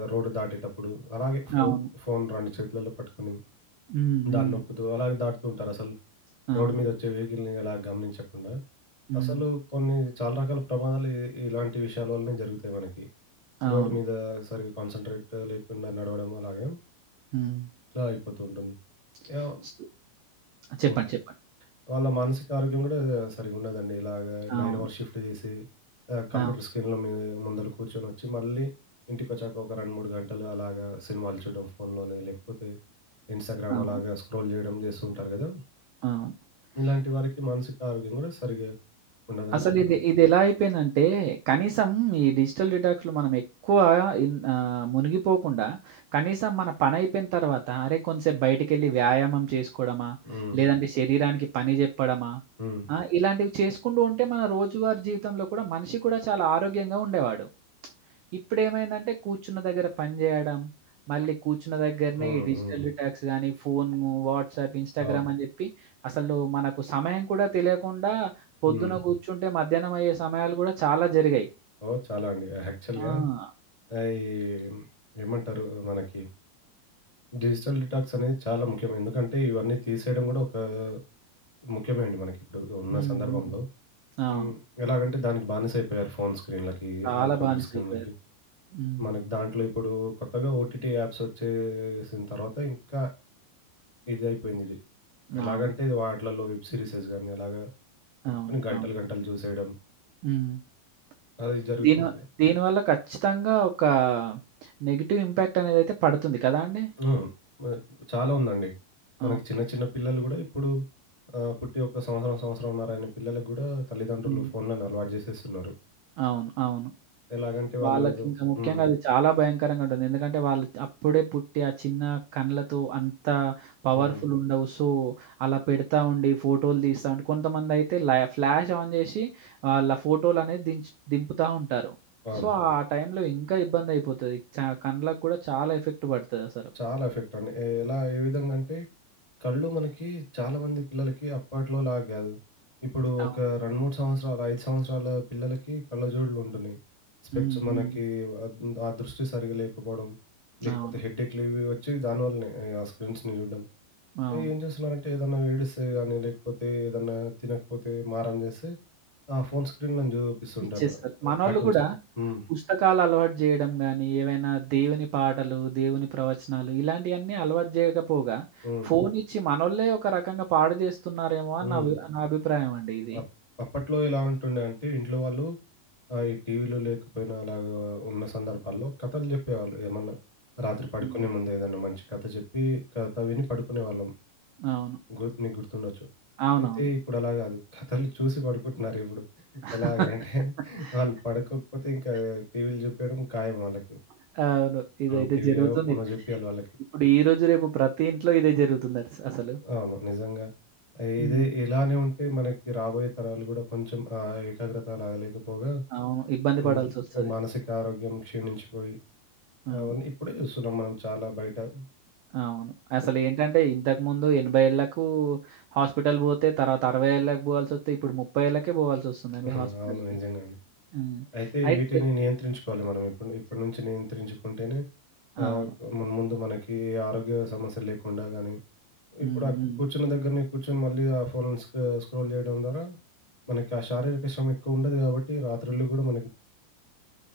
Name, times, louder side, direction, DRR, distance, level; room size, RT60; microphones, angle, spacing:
voice 1, 0.0-1.7 2.1-3.4 4.2-5.9 6.5-8.6 9.1-13.1 13.6-16.8 17.9-18.7 19.3-19.6 20.8-21.0 21.9-25.6 26.1-28.7 29.1-32.8 33.3-35.6 36.7-38.7 39.3-39.6 50.2-50.6 52.6-52.9 62.2-62.9 65.0-65.2 68.6-68.9 71.8-73.2 73.9-74.9 75.1-76.3 77.3-81.0 81.6-83.7 84.3-88.1 89.0-93.1 94.1-94.8 95.3-97.7 98.5-99.7 101.4-102.1 107.0-107.3 107.6-107.8 108.1-108.7 109.2-110.8 111.3-115.7 117.3-118.3 118.5-118.8 123.9-124.2 132.2-132.5 136.7-138.9 139.4-142.4 142.8-146.8 147.3-150.1 150.6-153.7 154.3-158.8 159.3-161.0 161.2-161.7 162.2-162.5 168.6-168.9 171.6-171.9 173.1-173.2 173.6-175.6 176.1-180.2 180.6-184.1 185.1-185.9 186.6-189.2 189.7-194.0 195.1-196.6 199.6-200.5 200.9-205.8 206.6-206.9 207.1-209.0 209.7-211.8 219.4-220.6 221.3-224.8 225.4-228.6 229.1-233.0 233.5-236.3, left 1 dB, 35° left, 0 dB, 0.5 m, -30 dB
voice 2, 1.5-1.9 3.9-4.6 6.5-6.8 9.1-9.4 13.6-14.0 17.3-17.7 20.8-21.2 24.5-24.9 26.3-26.5 33.7-34.0 36.0-36.3 39.5-52.4 52.9-57.5 58.3-60.7 61.1-68.3 68.6-71.5 73.0-73.5 82.9-83.5 84.2-84.5 87.0-88.1 88.7-89.1 95.3-95.7 98.2-98.9 100.2-100.6 101.8-102.1 102.4-106.9 109.2-109.4 114.3-114.5 116.2-116.9 117.8-132.0 132.3-136.6 143.2-143.4 147.3-148.0 150.6-151.0 154.2-154.5 160.8-162.0 162.5-173.2 181.0-181.3 184.6-185.0 186.4-186.9 189.6-190.1 190.8-191.0 194.4-196.0 196.9-199.6 201.2-201.5 205.9-207.3 209.7-210.0 212.3-220.0 220.9-221.3 221.6-221.8 225.4-225.7 229.2-229.8, right 10 dB, 85° right, 6 dB, 2.0 m, -26 dB
12.0 x 4.8 x 2.6 m, 0.28 s
omnidirectional pair, 5.1 m